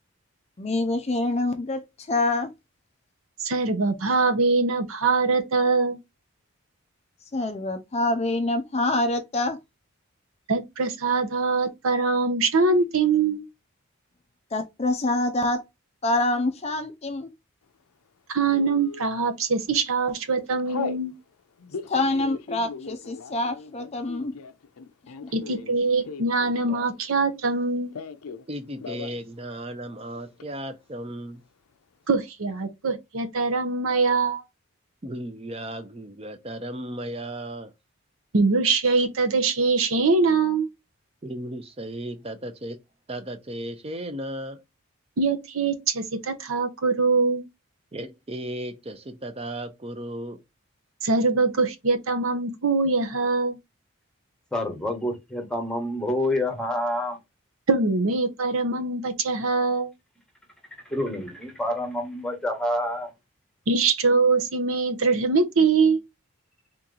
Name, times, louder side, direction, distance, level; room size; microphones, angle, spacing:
voice 1, 0.6-2.5 7.3-9.6 14.5-15.6 16.0-17.3 21.9-24.3, left 2 dB, 30° left, 0.4 m, -26 dB
voice 2, 3.4-6.0 10.5-13.4 18.3-21.1 25.3-27.9 32.1-34.4 38.3-40.7 45.2-47.4 51.0-53.6 57.7-59.9 63.7-66.0, right 4 dB, 70° right, 0.8 m, -23 dB
Telephone, 18.5-19.0 19.6-19.9 20.2-21.0 21.6-27.1 27.4-28.5 28.7-29.2 29.5-29.6 29.9-30.4, left 5 dB, 85° left, 0.5 m, -38 dB
voice 3, 28.5-31.4 35.0-37.7 41.2-42.8 43.1-44.6 47.9-50.4, right 1 dB, 25° right, 0.6 m, -35 dB
voice 4, 54.5-57.2 60.9-63.1, left 1 dB, 5° left, 1.0 m, -27 dB
3.7 x 2.9 x 3.8 m
head